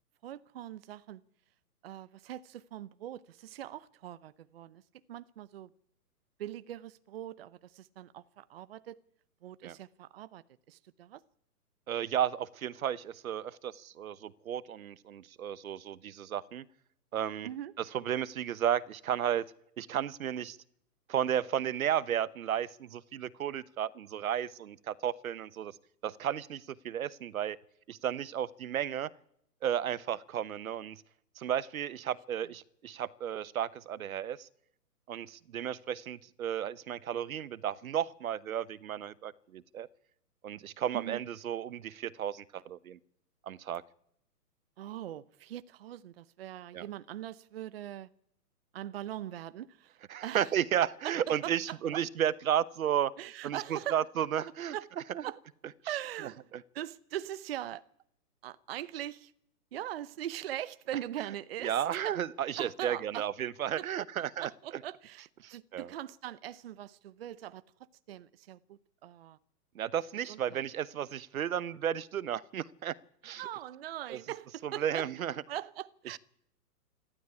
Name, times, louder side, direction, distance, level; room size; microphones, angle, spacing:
voice 1, 0.2-1.2 1.8-4.8 5.1-5.7 6.4-9.0 9.4-11.2 17.4-17.7 40.9-41.2 44.8-48.1 48.7-50.5 51.0-52.0 53.2-54.0 54.7-54.9 55.2-55.4 55.8-56.5 56.7-57.8 58.4-59.3 59.7-62.2 62.6-63.3 63.8-63.9 64.2-67.6 68.1-69.4 70.3-70.6 73.4-75.1 75.5-76.2, right 12 dB, 40° right, 0.8 m, -41 dB
voice 2, 11.9-16.6 17.1-17.5 17.8-19.5 19.8-20.6 21.1-25.7 26.0-27.6 27.9-29.1 29.6-31.0 31.4-34.5 35.1-39.9 40.4-43.0 43.5-43.8 46.7-46.8 50.1-53.1 53.4-54.7 55.1-55.2 56.5-56.6 61.6-64.5 65.4-65.9 69.7-73.0 73.2-73.5 74.1-74.2 74.6-75.3 76.1-76.2, right 10 dB, 60° right, 1.1 m, -33 dB
27.5 x 12.5 x 9.7 m
hypercardioid pair, 150°, 47 cm